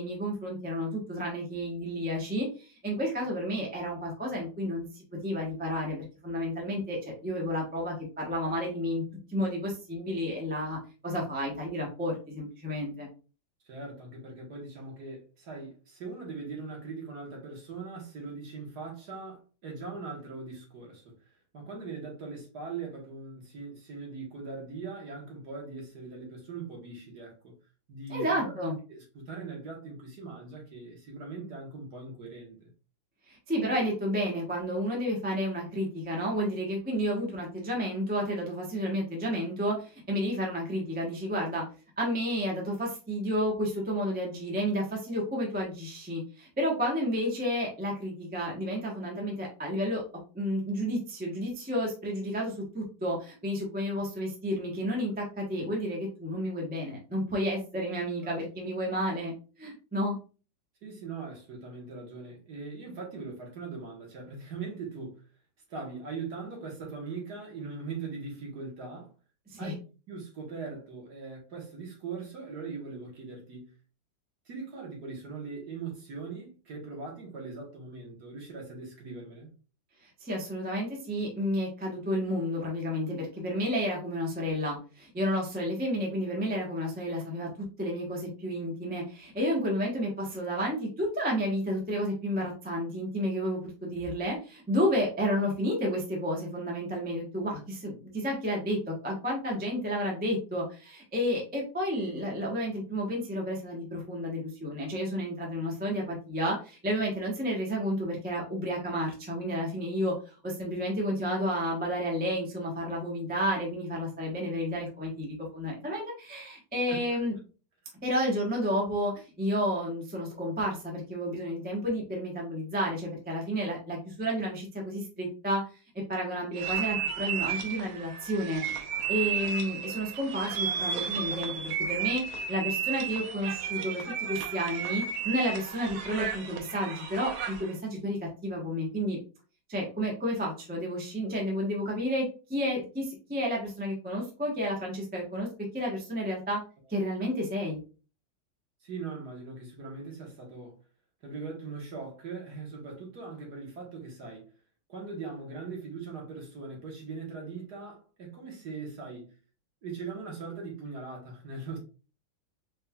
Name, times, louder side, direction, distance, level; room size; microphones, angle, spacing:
voice 1, 0.0-9.0 9.3-10.8 11.0-13.1 28.1-28.7 33.3-41.6 42.0-50.0 50.3-59.3 59.6-60.2 69.5-69.7 80.2-117.3 118.0-125.6 126.1-128.6 129.1-139.2 139.7-145.5 145.7-146.6 146.9-147.8, equal, 10° right, 0.7 m, -31 dB
voice 2, 13.7-27.5 27.9-28.5 28.9-32.7 58.2-58.4 60.8-65.2 65.7-69.1 69.6-69.7 70.1-73.7 74.5-79.5 116.9-117.2 148.8-150.8 151.2-154.5 154.9-159.4 159.8-161.8, right 4 dB, 55° right, 1.7 m, -40 dB
sound 1, 126.5-137.7, right 7 dB, 85° right, 1.5 m, -33 dB
4.2 x 3.6 x 2.3 m
omnidirectional pair, 2.1 m